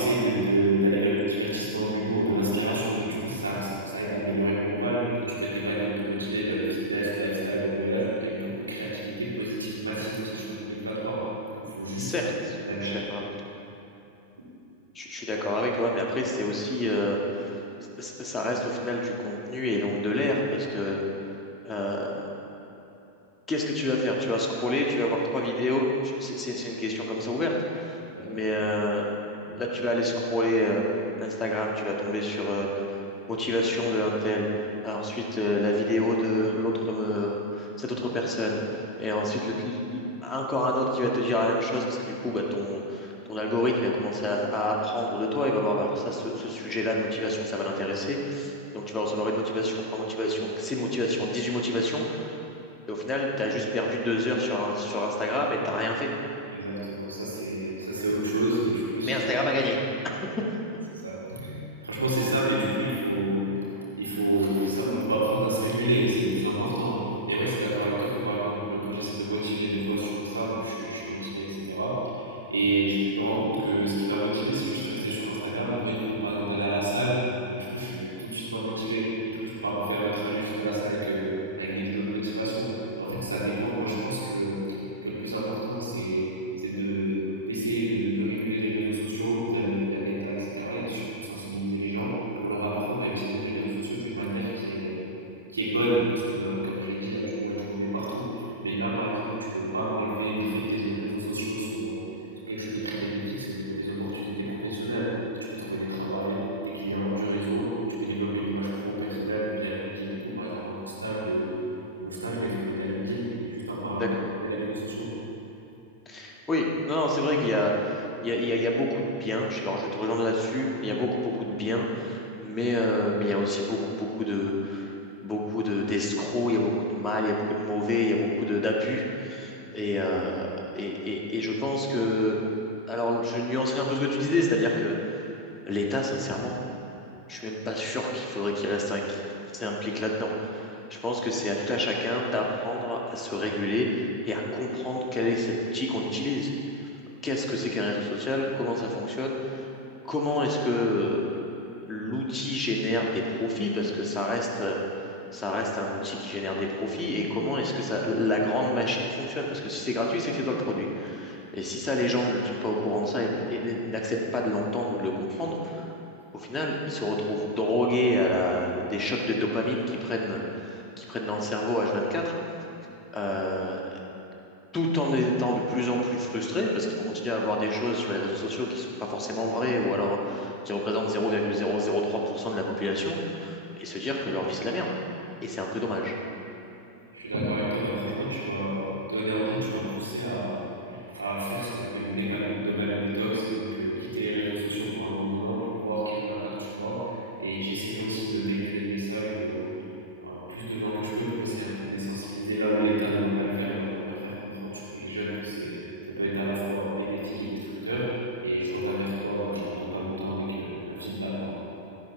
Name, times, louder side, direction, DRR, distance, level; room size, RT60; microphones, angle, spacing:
voice 1, 0.0-11.3 11.5-12.1 12.6-13.0 28.1-28.4 56.5-59.1 61.0-63.6 64.0-77.2 77.5-84.8 85.0-86.3 86.6-94.9 95.5-102.1 102.4-105.1 105.4-111.6 112.0-114.1 114.4-115.1 187.1-190.6 190.9-199.6 200.2-211.5, right 1 dB, 75° right, -4 dB, 2.9 m, -29 dB
voice 2, 12.0-13.3 14.9-17.6 18.0-21.0 21.6-22.2 23.5-29.1 29.5-30.8 31.2-33.0 33.3-34.5 34.8-52.4 52.9-56.1 59.0-60.4 114.0-114.1 116.1-124.9 125.2-132.4 132.9-135.3 135.7-136.6 137.3-139.2 139.5-146.5 147.2-149.7 150.1-151.2 151.9-165.9 166.3-172.3 173.1-174.0 174.7-184.9 185.4-186.2, left 1 dB, 15° left, -1 dB, 2.0 m, -28 dB
16.5 x 14.0 x 3.4 m, 2.9 s
figure-of-eight pair, 90°, 0 cm